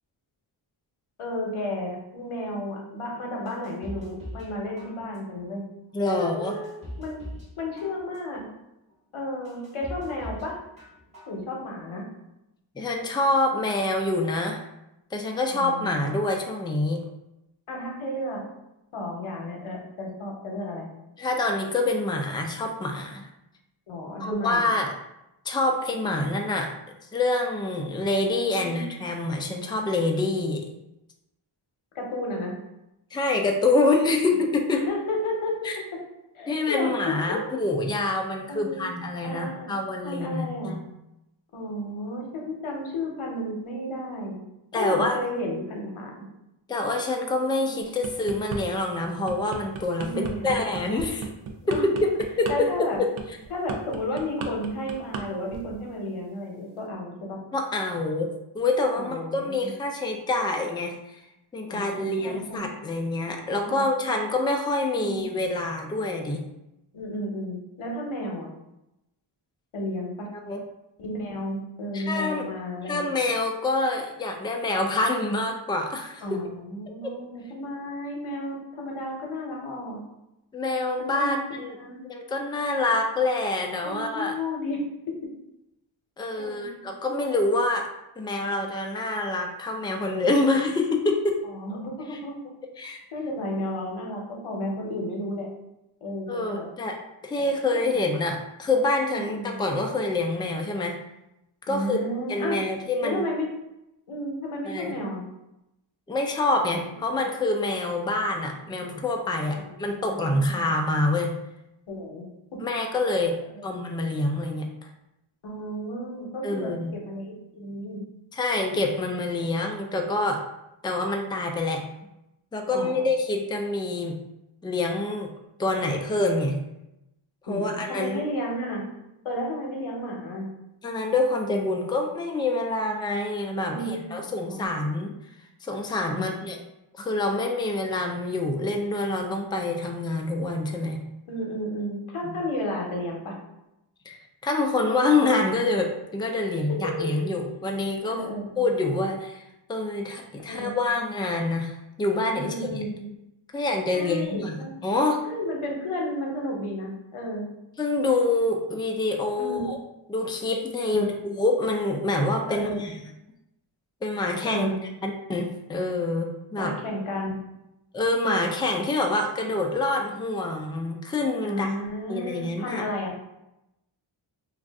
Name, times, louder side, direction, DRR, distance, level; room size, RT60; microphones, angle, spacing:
voice 1, 1.2-5.6 6.0-7.2 7.6-8.4 9.1-10.5 11.3-12.0 15.5-15.9 17.7-18.4 18.9-20.9 23.9-24.7 28.5-28.9 31.9-32.5 34.7-36.0 36.3-37.6 38.5-39.7 40.0-40.8 41.5-44.4 44.7-46.2 47.6-47.9 50.0-50.5 51.6-51.8 52.5-53.0 53.5-57.4 59.0-59.7 61.7-62.7 63.4-63.8 64.9-65.2 66.9-68.5 69.7-70.3 71.0-73.0 76.2-80.0 81.0-81.4 81.7-82.0 83.8-84.8 85.1-85.2 86.4-86.8 91.4-92.5 93.1-95.5 96.0-96.7 97.7-98.0 99.1-99.6 101.7-102.6 103.0-103.5 104.1-105.2 107.1-107.2 107.8-108.2 108.6-108.8 109.8-110.6 111.9-112.3 112.5-112.6 113.5-113.7 115.4-118.0 122.7-123.0 127.5-128.8 129.2-130.5 133.7-134.7 136.1-136.4 141.3-143.3 146.7-147.1 148.1-148.6 150.4-150.8 152.3-153.1 153.9-154.7 155.2-157.5 159.4-159.7 160.9-161.1 162.5-162.8 164.4-164.8 166.6-167.3 171.4-173.2, left 1 dB, 75° left, -1 dB, 0.9 m, -32 dB
sound 1, 3.5-4.5 4.8-5.4 5.9-6.0 6.5-7.5 7.8-8.4 8.9-9.0 9.5-10.5 10.8-11.4 11.7-11.8, equal, 15° right, 1.2 m, -40 dB
voice 2, 5.9-6.6 12.8-14.6 15.1-17.0 21.2-23.3 24.2-24.9 25.5-26.7 27.1-30.7 33.1-34.8 35.6-35.8 36.5-40.8 44.7-45.2 46.7-51.3 51.7-52.7 53.0-53.1 57.5-60.9 61.5-66.4 70.3-70.6 71.9-72.4 72.9-76.4 77.0-77.1 80.5-81.8 82.0-84.3 86.2-87.9 88.2-91.4 92.1-92.2 92.8-93.0 96.3-97.0 97.2-100.9 101.7-102.0 102.3-103.2 104.6-104.9 106.1-111.3 112.6-113.4 113.6-114.7 116.4-116.9 118.3-120.4 120.8-121.8 122.5-124.2 124.6-125.3 125.6-126.6 127.4-128.2 130.8-135.1 135.7-136.6 136.9-141.0 142.2-142.4 144.1-144.2 144.4-148.2 148.6-149.4 149.7-152.7 153.5-155.2 157.8-159.8 160.1-162.9 164.0-164.7 165.0-166.7 167.9-171.7 172.1-172.8, left 2 dB, 10° left, 3 dB, 0.3 m, -26 dB
sound 2, 47.8-48.6 49.0-55.2 55.5-55.8, right 4 dB, 70° right, 0.6 m, -35 dB
2.5 x 2.4 x 3.4 m, 0.89 s
cardioid pair, 55°, 49 cm